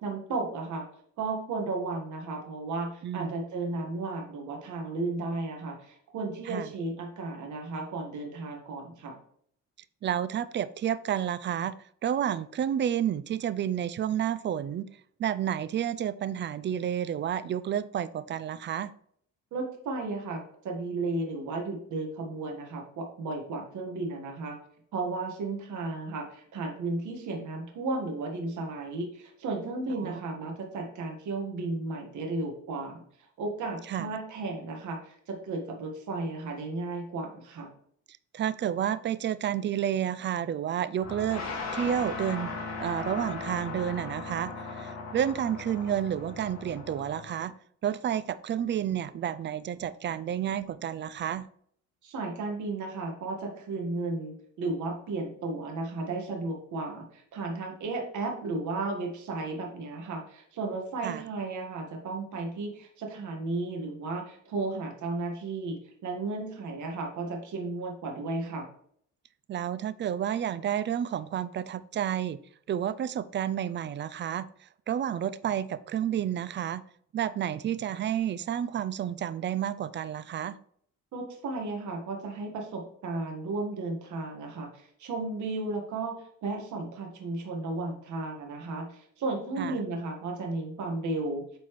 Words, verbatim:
น้ำตกอะค่ะ ก็ควรระวังนะคะ เพราะว่าอืม อาจจะเจอน้ำหลาก หรือว่าทางลื่นได้อะค่ะ ควรที่คจะ่เะ ช็กอากาศอะนะคะก่อนเดินทางก่อนค่ะ แล้วถ้าเปรียบเทียบกันล่ะคะ ระหว่างเครื่องบินที่จะบินในช่วงหน้าฝน แบบไหนที่จะเจอปัญหาดีเลย์หรือว่ายกเลิกบ่อยกว่ากันล่ะคะ? รถไฟอะค่ะจะดีเลย์ หรือว่าหยุดเดินขบวนน่ะค่ะ กว่า บ่อยกว่าเครื่องบินอะนะคะ เพราะว่าเส้นทางอะค่ะผ่านพื้นที่เสี่ยงน้ำท่วม หรือว่าดินสไลด์ ส่วนเครื่องบินน่ะอ๋อ ค่ะมักจะจัดการเที่ยวบินใหม่ได้เร็วกว่า โอกาสคพล่ะ าดแผนน่ะค่ะจะเกิดกับรถไฟอะค่ะได้ง่ายกว่าค่ะ ถ้าเกิดว่าไปเจอการดีเลย์อะค่ะ หรือว่ายกเลิกเที่ยวเดิน เอ่อ ระหว่างทางเดินอะนะคะ เรื่องการคืนเงิน หรือว่าการเปลี่ยนตั๋วล่ะคะ รถไฟกับเครื่องบินเนี่ย แบบไหนจะจัดการได้ง่ายกว่ากันล่ะคะ? สายการบินน่ะค่ะก็จะคืนเงิน หรือว่าเปลี่ยนตั๋วนะคะได้สะดวกกว่า ผ่านทางเอ๊ะ แอป หรือว่าเว็บไซต์แบบเนี้ยค่ะ ส่วนรถไฟค่ไทะ ยอะค่ะจะต้องไปที่สถานี หรือว่าโทรหาเจ้าหน้าที่ และเงื่อนไขอะค่ะก็จะเข้มงวดกว่าด้วยค่ะ แล้วถ้าเกิดว่าอยากได้เรื่องของความประทับใจ หรือว่าประสบการณ์ใหม่ ๆ ล่ะคะ ระหว่างรถไฟกับเครื่องบินนะคะ แบบไหนที่จะให้สร้างความทรงจำได้มากกว่ากันล่ะคะ? รถไฟอะค่ะก็จะให้ประสบการณ์ร่วมเดินทางอะค่ะ ชมวิว แล้วก็แวะสัมผัสชุมชนระหว่างทางอะนะคะ ส่วนเครื่อคง่บินะ น่ะค่ะก็จะเน้นความเร็ว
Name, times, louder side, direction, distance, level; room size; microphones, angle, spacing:
voice 1, 0.0-0.8 1.2-9.1 19.5-24.6 24.9-33.0 33.4-37.7 52.0-68.7 81.1-91.4, right 3 dB, 70° right, 1.7 m, -34 dB
voice 2, 3.0-3.3 6.5-6.7 10.0-11.7 12.0-14.9 15.2-18.9 30.0-30.2 33.9-34.1 38.3-41.5 41.7-42.5 42.8-47.5 47.8-51.5 61.0-61.2 69.5-72.4 72.7-74.5 74.9-76.8 77.1-80.6 89.6-89.8, right 10 dB, 40° right, 0.4 m, -30 dB
sound 1, 41.0-47.3, left 4 dB, 60° left, 2.0 m, -38 dB
8.1 x 4.2 x 3.1 m
cardioid pair, 115°, 31 cm